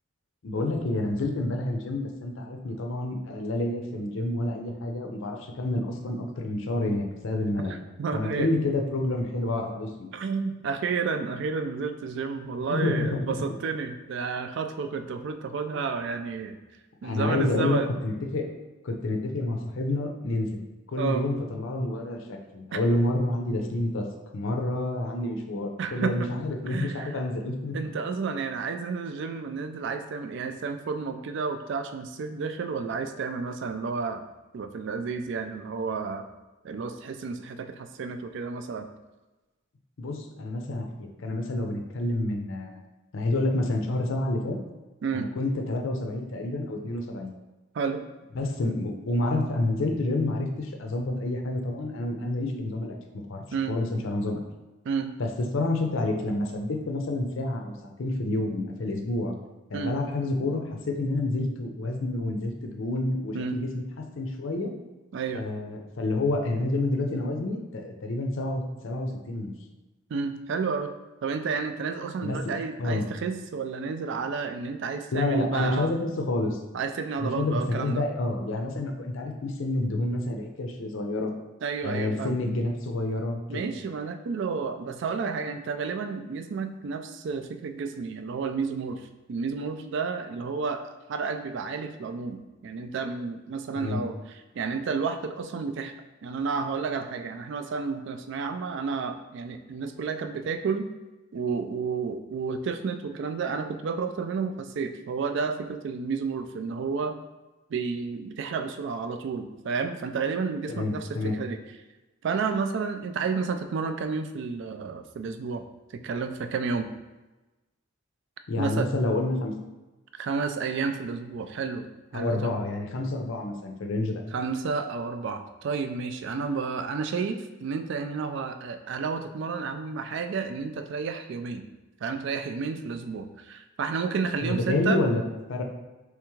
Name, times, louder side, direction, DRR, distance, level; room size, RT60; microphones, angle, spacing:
voice 1, 0.4-7.7 8.1-10.1 12.7-13.2 15.7-15.8 17.0-18.5 18.8-20.6 20.9-24.1 24.3-27.8 40.0-42.8 43.1-44.6 45.1-47.3 48.3-53.0 53.3-54.4 55.2-55.3 55.5-59.3 59.7-63.8 64.2-64.7 65.3-69.5 72.2-72.4 72.8-73.0 75.1-76.6 77.2-81.3 81.8-83.7 93.8-94.0 110.7-111.4 118.5-119.5 122.1-124.2 134.4-135.2 135.5-135.6, left 2 dB, 65° left, 3 dB, 0.5 m, -28 dB
voice 2, 7.7-8.5 10.1-16.6 17.0-17.9 21.0-21.2 22.7-22.8 25.8-26.3 26.7-27.2 27.7-34.2 34.5-36.2 36.6-38.9 45.0-45.3 47.7-48.0 53.5-53.8 54.9-55.1 59.7-60.0 63.3-63.6 65.1-65.4 70.1-70.9 71.2-75.9 76.7-78.0 81.6-82.4 83.5-94.2 94.5-95.9 96.2-100.9 101.3-107.2 107.7-111.6 112.2-115.6 115.9-116.9 118.6-118.9 120.2-122.6 124.3-131.7 132.0-135.0, right 5 dB, 55° right, 8 dB, 0.3 m, -31 dB
3.5 x 3.4 x 3.1 m, 1.1 s
head